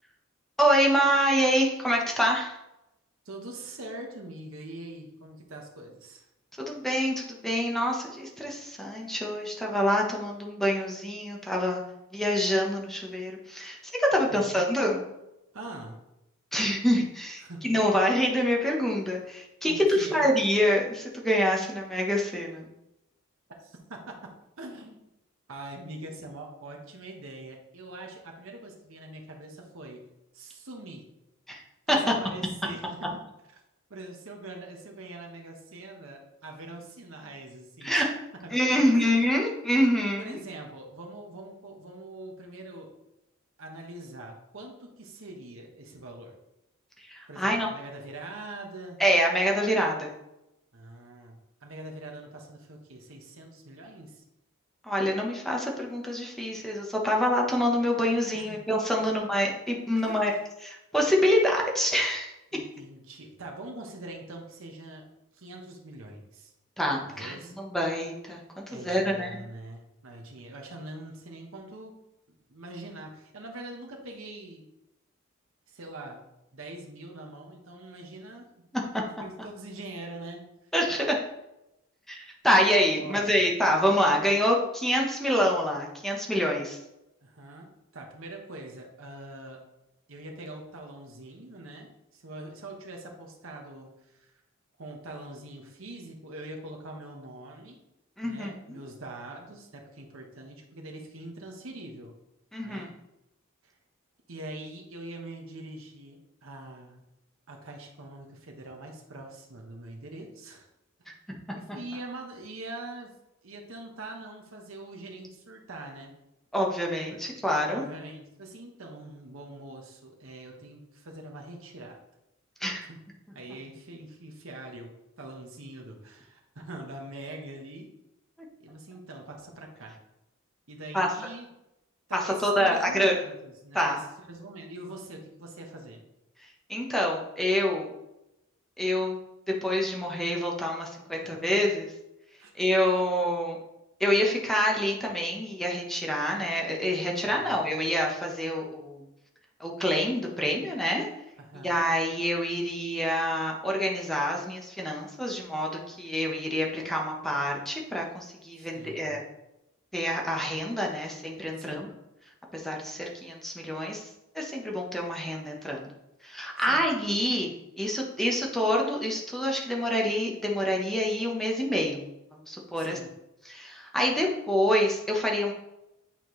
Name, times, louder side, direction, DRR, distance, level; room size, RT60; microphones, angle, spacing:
voice 1, 0.6-2.5 6.6-11.8 12.1-15.0 16.5-22.7 31.5-31.6 31.9-32.1 37.8-38.1 38.5-40.4 47.0-47.7 49.0-50.1 54.8-60.3 60.6-62.6 66.8-69.4 78.9-79.0 80.7-81.2 82.1-86.8 98.2-98.8 102.5-102.9 111.3-111.4 116.5-117.8 122.6-122.9 128.4-128.5 130.9-131.1 132.1-133.1 133.7-134.0 136.7-137.9 138.8-141.9 142.5-143.6 144.0-149.1 149.6-151.1 151.6-159.2 159.9-161.9 162.5-164.1 164.3-165.9 166.2-172.0 172.3-173.0 173.4-175.5, equal, ahead, -1 dB, 0.9 m, -26 dB
voice 2, 3.2-6.2 14.3-14.6 15.5-16.0 17.4-17.9 19.7-20.3 23.6-25.0 25.5-30.1 30.3-31.1 31.9-33.2 33.9-38.0 38.4-38.6 38.9-39.1 40.2-42.9 43.6-46.4 47.3-49.0 50.7-54.2 58.3-58.6 59.0-59.1 60.1-60.4 62.5-65.1 65.3-66.5 67.1-67.5 68.7-71.9 72.3-74.7 75.7-76.2 76.5-78.5 79.2-80.4 82.9-83.4 87.2-89.6 90.1-94.3 94.8-97.8 98.2-102.2 102.6-102.9 103.6-103.7 104.3-107.0 107.5-110.7 111.0-111.1 111.5-113.1 113.4-116.1 117.7-122.0 122.9-123.0 123.3-127.9 128.6-130.0 130.7-131.5 132.1-136.0 141.4-141.5 142.4-142.5 147.4-147.6 151.4-151.8 158.6-159.3 161.6-161.9 166.6-166.8 172.8-173.1, right 2 dB, 65° right, 1 dB, 1.2 m, -43 dB
8.8 x 4.4 x 3.2 m, 0.90 s
head